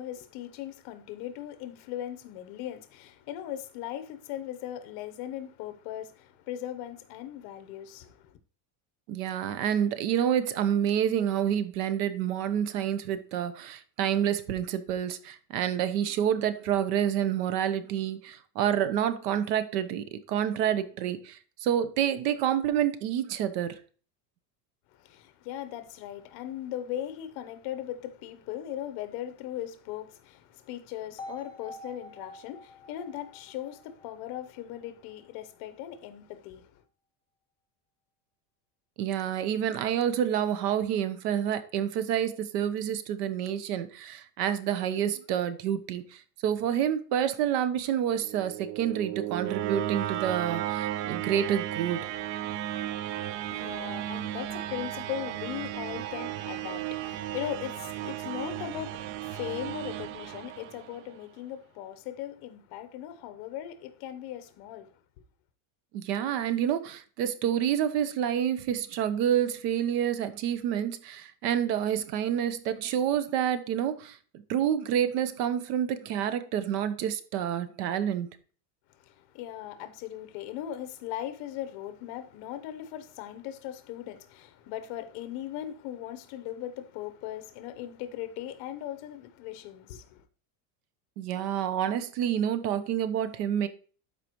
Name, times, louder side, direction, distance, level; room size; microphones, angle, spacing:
voice 1, 0.0-8.3 25.0-36.8 52.6-64.9 79.1-90.2, left 11 dB, 50° left, 1.0 m, -39 dB
voice 2, 9.1-23.8 39.0-52.0 65.9-74.2 74.5-78.4 91.2-93.7, right 9 dB, 75° right, 1.1 m, -28 dB
sound 1, 31.2-35.2, left 1 dB, 10° left, 0.5 m, -47 dB
sound 2, 48.1-61.1, right 13 dB, 40° right, 0.4 m, -35 dB
12.5 x 5.1 x 3.0 m
supercardioid pair, 155°, 47 cm